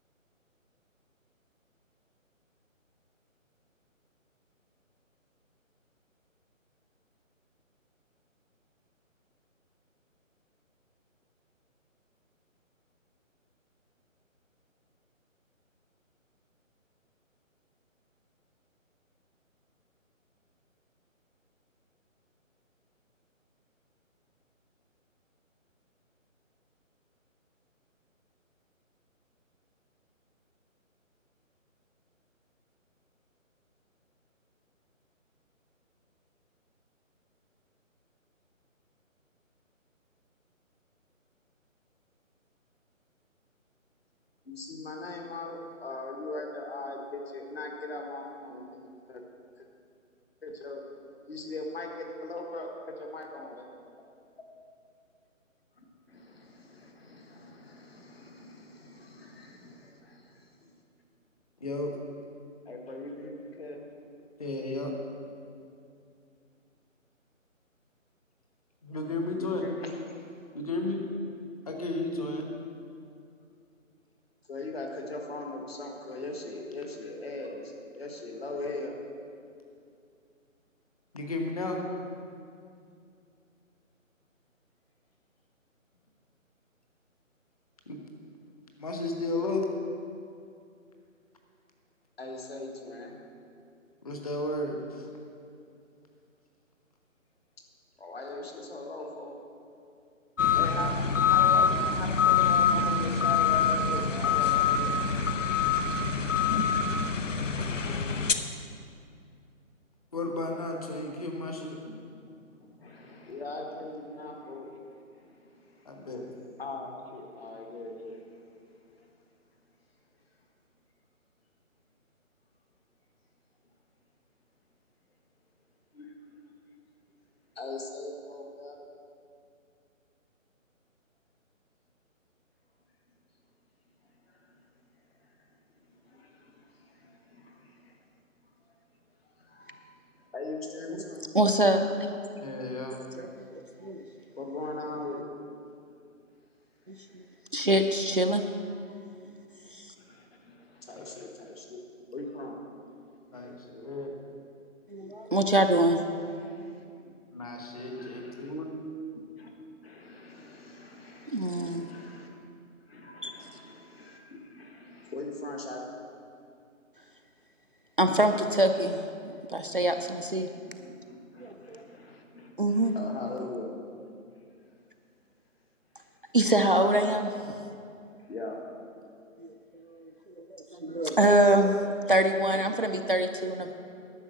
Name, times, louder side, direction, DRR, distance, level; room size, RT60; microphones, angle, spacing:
voice 1, 44.4-49.2 49.6-49.7 50.4-50.8 51.3-53.6 55.8-60.7 62.6-63.8 69.3-70.2 74.5-79.0 92.2-93.2 98.0-99.4 100.6-104.9 111.8-112.3 112.6-116.1 116.6-119.1 125.9-126.5 127.5-128.8 134.0-134.6 135.2-135.5 135.8-138.0 139.4-141.2 144.0-144.1 144.4-145.3 148.9-149.0 150.0-152.6 156.4-156.8 157.9-158.5 159.4-159.5 159.8-162.3 162.9-165.8 169.7-170.1 170.5-173.7 178.2-178.6, left 2 dB, 50° left, 2 dB, 1.6 m, -41 dB
voice 2, 61.6-61.9 64.4-65.0 68.8-69.7 70.5-71.0 71.7-72.5 81.1-81.8 87.9-88.0 88.8-89.7 94.0-95.1 100.5-100.6 110.1-111.8 114.2-114.3 115.8-116.3 142.4-143.0 151.0-151.1 153.3-154.1 157.3-158.8, left 2 dB, 25° left, 2 dB, 1.1 m, -33 dB
Flatbed Tow Truck Picking Up Car, 100.4-108.3, left 6 dB, 65° left, 0.8 m, -25 dB
voice 3, 141.3-142.1 143.2-144.0 147.1-147.2 147.5-148.4 149.8-149.9 154.9-156.0 161.3-161.9 163.2-163.3 168.0-169.0 169.5-170.5 171.4-171.8 172.6-172.9 176.3-177.3 179.9-183.7, right 1 dB, 40° right, 5 dB, 0.4 m, -25 dB
11.0 x 6.3 x 7.8 m, 2.4 s
figure-of-eight pair, 155°, 40 cm